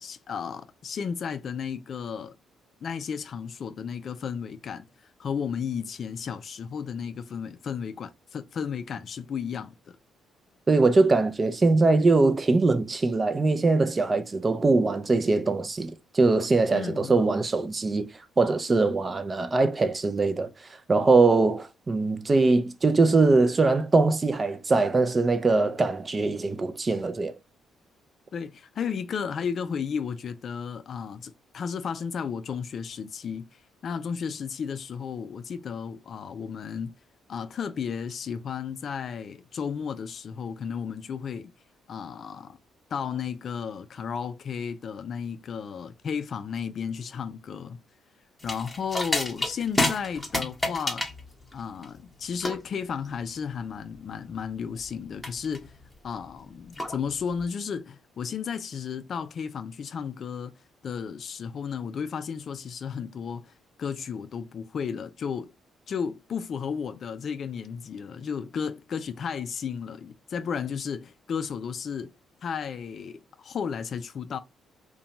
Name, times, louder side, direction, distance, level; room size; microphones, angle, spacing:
voice 1, 0.0-2.4 2.8-4.9 5.2-10.0 16.7-17.2 28.3-33.4 33.8-36.9 37.3-41.5 41.9-42.6 42.9-47.8 48.4-51.1 51.5-55.7 56.0-60.5 60.8-65.5 65.9-72.1 72.4-74.4, left 6 dB, 55° left, 0.3 m, -33 dB
voice 2, 10.7-18.1 18.4-20.5 20.9-27.4, right 3 dB, 35° right, 0.4 m, -22 dB
sound 1, 48.4-57.5, left 2 dB, 15° left, 0.9 m, -32 dB
2.6 x 2.2 x 2.8 m
supercardioid pair, 65°, 0 cm